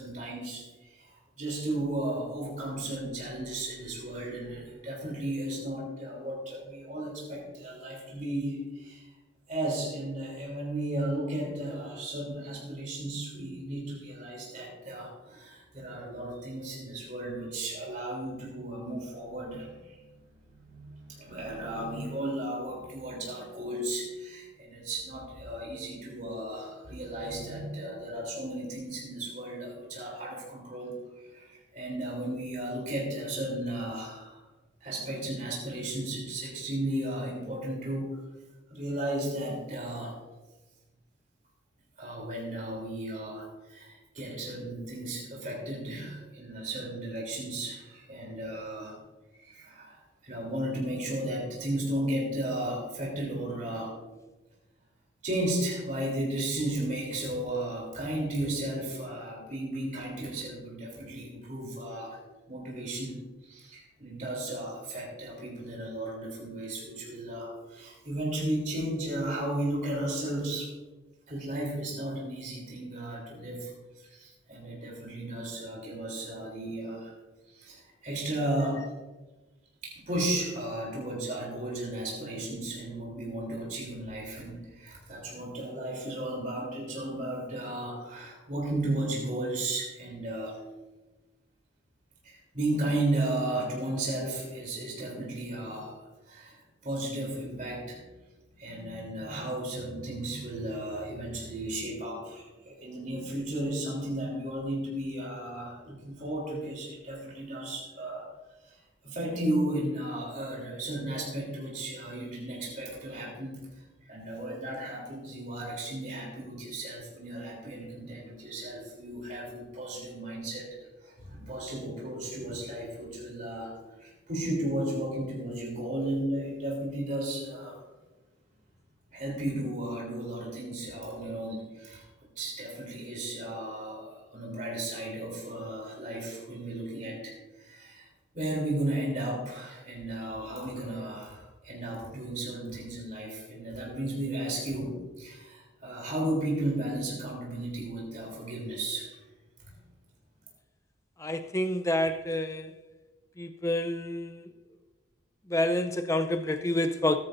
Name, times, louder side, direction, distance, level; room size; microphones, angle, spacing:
voice 1, 0.0-9.1 9.5-20.1 20.4-31.0 31.2-34.4 34.8-38.2 38.7-40.2 42.0-49.0 49.3-50.0 50.2-54.0 55.2-62.2 62.5-70.7 71.3-77.1 77.5-78.9 79.8-90.6 92.2-98.0 98.6-108.3 108.6-127.8 129.1-132.1 132.3-138.1 138.3-149.2 149.7-149.8, right 1 dB, 45° right, 3.4 m, -34 dB
voice 2, 151.2-152.7 153.4-154.5 155.5-157.2, left 1 dB, 15° left, 0.6 m, -28 dB
19.5 x 9.8 x 2.7 m
head